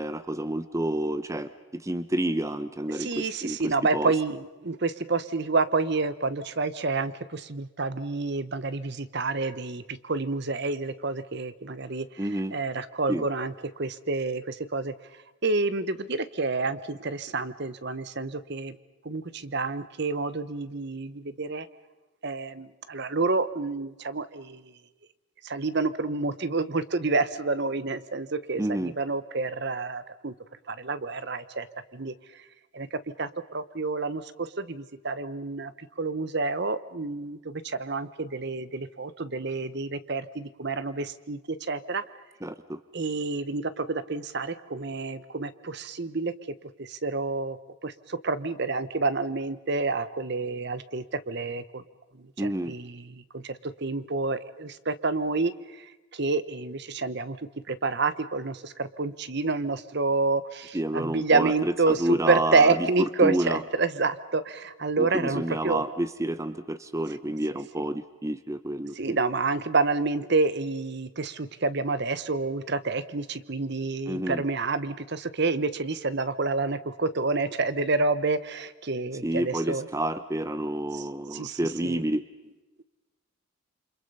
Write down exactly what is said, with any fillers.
è una cosa molto cioè, che ti intriga anche andare in Sì, sì, questi in sì, no, questi beh, posti. poi in questi posti di qua poi, ehm, quando ci vai c'è anche possibilità di magari visitare dei piccoli musei, delle cose che che magari, Mh-mh. ehm, Sì. raccolgono anche queste queste cose. Ehm, devo dire che è anche interessante, insomma, nel senso che comunque ci dà anche modo di di di vedere ehm, allora loro, mhmm, diciamo, ehm, salivano per un motivo molto diverso da noi, nel senso che Mh-mh. salivano per per appunto, per fare la guerra, eccetera. Quindi, e m'è capitato proprio l'anno scorso di visitare un piccolo museo, mhmm, dove c'erano anche delle delle foto, delle dei reperti di come erano vestiti, eccetera, Certo. e veniva proprio da pensare come com'è possibile che potessero po pos sopravvivere anche banalmente a quelle altezze, a quelle con con Mh-mh. certi con certo tempo, ehm, rispetto a noi che, ehm, invece ci andiamo tutti preparati col nostro scarponcino, il nostro Sì, avevano un po' abbigliamento super un'attrezzatura di tecnico, fortuna. eccetera, esatto. Allora Comunque erano proprio bisognava vestire tante persone, sì, quindi era sì, un sì. po' difficile quello, Sì, sì. no, ma anche banalmente i tessuti che abbiamo adesso ultra tecnici, quindi Mh-mh. impermeabili, piuttosto che invece lì si andava con la lana e col cotone, cioè delle robe che che Sì, poi le adesso s scarpe sì, erano sì, sì. terribili.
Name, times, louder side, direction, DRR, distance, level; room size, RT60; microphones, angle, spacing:
voice 1, 0.0-4.1 12.2-12.5 13.1-13.3 28.6-28.9 42.4-42.8 52.4-52.7 60.7-63.6 65.0-69.2 74.1-74.4 79.2-82.2, right 1 dB, 15° right, 12 dB, 0.7 m, -29 dB
voice 2, 2.9-14.9 15.4-18.8 19.0-21.7 22.2-24.7 25.4-30.3 30.7-31.7 31.9-32.4 32.7-42.0 42.9-46.3 46.8-51.8 52.4-57.4 57.7-65.8 69.0-79.9 80.9-81.0 81.3-82.0, right 3 dB, 50° right, 14 dB, 1.0 m, -28 dB
28.5 x 26.0 x 5.6 m, 1.1 s
head